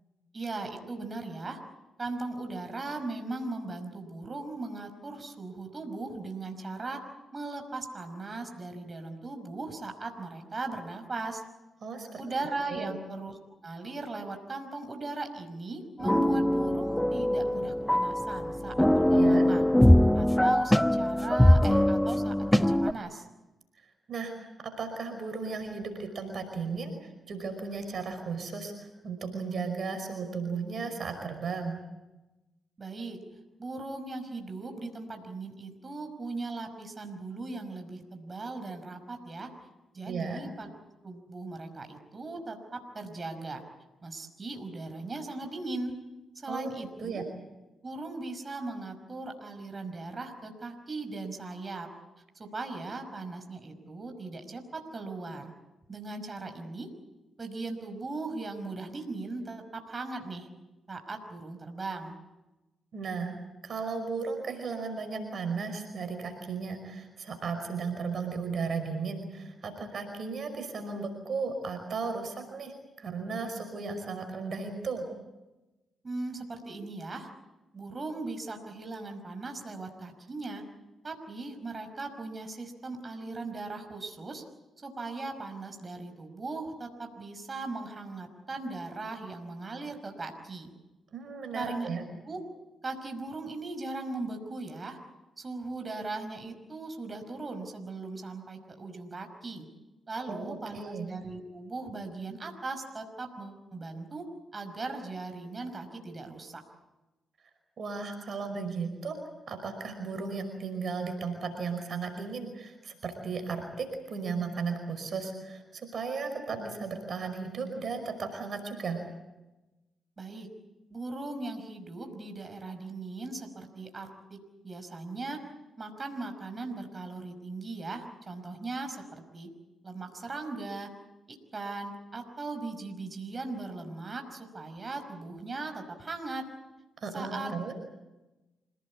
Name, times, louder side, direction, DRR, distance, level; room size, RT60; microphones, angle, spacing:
voice 1, 0.3-1.6 2.0-7.0 7.3-11.4 12.2-13.4 13.6-19.7 20.1-23.3 32.8-33.2 33.6-39.5 39.9-40.7 41.0-43.6 44.0-46.0 46.3-47.2 47.8-51.9 52.4-55.5 55.9-56.9 57.4-60.5 60.9-62.1 76.0-77.3 77.7-80.6 81.0-84.4 84.8-90.7 91.5-91.9 92.3-92.4 92.8-95.0 95.4-99.7 100.1-104.3 104.5-106.6 120.2-120.5 120.9-124.4 124.6-125.4 125.8-129.5 129.8-130.9 131.3-136.5 137.1-137.5, right 3 dB, 40° right, 5 dB, 5.4 m, -38 dB
voice 2, 11.8-12.2 12.7-13.0 19.1-19.5 24.1-24.5 24.8-31.8 40.1-40.4 46.5-46.7 47.0-47.2 62.9-63.3 63.6-75.0 91.1-92.0 100.3-101.1 107.8-109.2 109.5-119.0 137.0-137.7, right 4 dB, 60° right, 6 dB, 5.3 m, -35 dB
I just need to close my eyes (without voice), 16.0-22.9, left 1 dB, 10° left, 1.0 m, -23 dB
27.5 x 18.5 x 8.5 m, 1.0 s
supercardioid pair, 50°, 0 cm